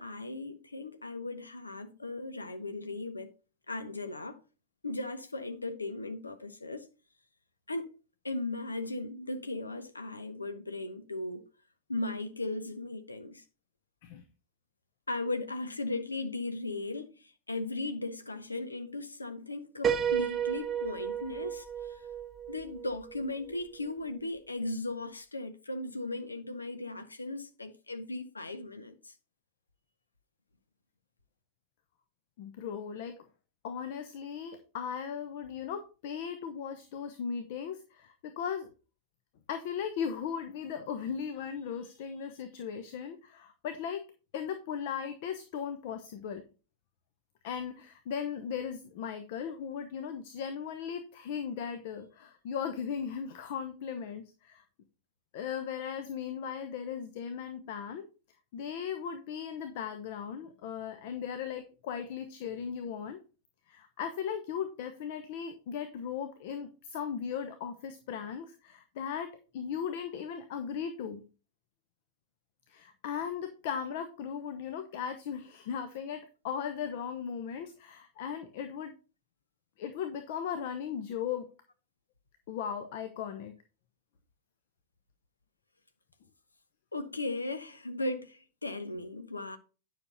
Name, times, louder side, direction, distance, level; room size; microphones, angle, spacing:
voice 1, 0.0-3.3 3.7-4.4 4.8-6.9 7.7-7.9 8.2-11.5 11.9-13.4 15.1-22.1 22.5-29.1 86.9-89.6, left 2 dB, 80° left, 1.0 m, -37 dB
Piano, 19.8-23.6, right 8 dB, 25° right, 0.7 m, -33 dB
voice 2, 32.4-33.2 33.6-38.7 39.5-44.0 44.3-46.4 47.4-54.6 55.3-58.1 58.5-63.2 63.7-71.2 72.7-78.9 79.8-81.5 82.5-83.6, left 7 dB, 50° left, 1.0 m, -37 dB
9.8 x 6.2 x 4.0 m
figure-of-eight pair, 90°, 0 cm